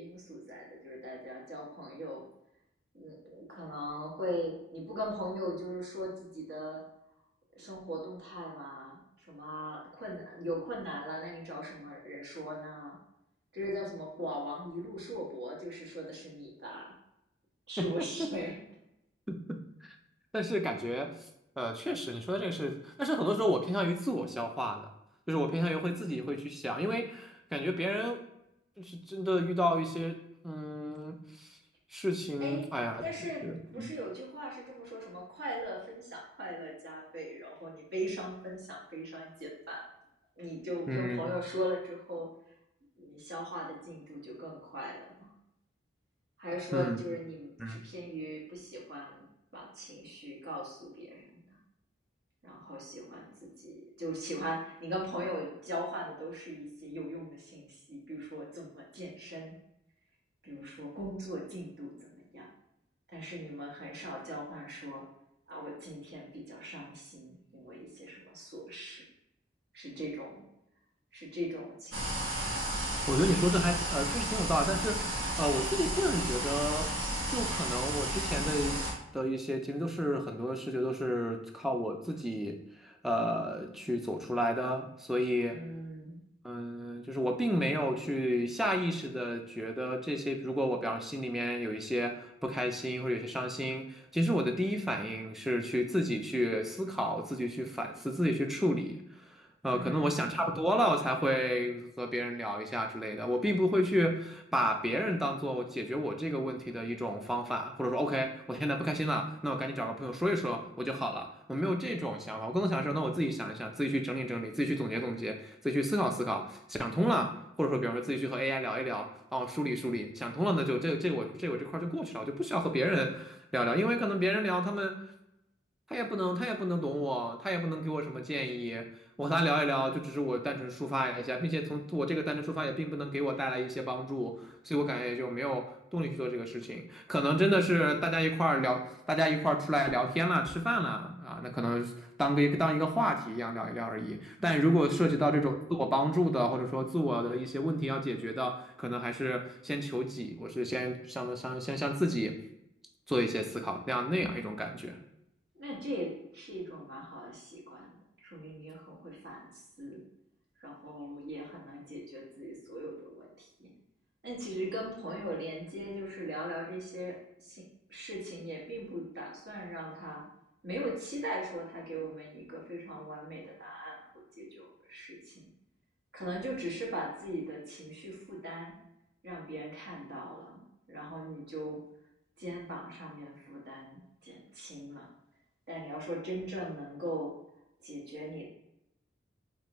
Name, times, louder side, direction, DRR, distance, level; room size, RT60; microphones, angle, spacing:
voice 1, 0.0-2.2 2.9-6.8 7.5-13.0 13.5-16.9 17.7-18.6 25.7-26.1 32.4-32.7 33.0-39.8 40.4-42.3 43.0-45.3 46.4-49.3 49.5-51.4 52.4-59.5 60.4-62.5 63.1-65.0 65.5-69.1 69.7-70.4 71.1-72.5 73.2-73.3 85.5-86.2 99.7-100.4 144.8-145.2 155.5-160.0 160.6-163.7 164.2-170.2 170.6-175.5 176.1-178.7 179.2-181.8 182.4-185.1 185.7-187.3 187.8-188.4, equal, 60° right, -2 dB, 1.1 m, -40 dB
voice 2, 19.3-19.6 20.3-21.2 21.6-24.8 25.3-28.2 28.8-30.2 30.4-31.5 31.9-32.9 33.4-33.9 40.9-41.2 46.7-47.0 47.6-47.8 73.1-76.9 77.3-78.8 79.1-82.5 82.8-85.6 86.4-99.0 99.6-115.4 115.6-117.3 117.6-119.0 119.3-124.9 125.9-128.8 129.2-135.6 135.9-138.8 139.1-141.9 142.2-152.3 153.1-155.0, equal, ahead, 2 dB, 0.4 m, -31 dB
sound 1, 71.9-78.9, right 1 dB, 85° right, 1.1 m, -33 dB
4.7 x 2.5 x 3.0 m, 0.81 s
head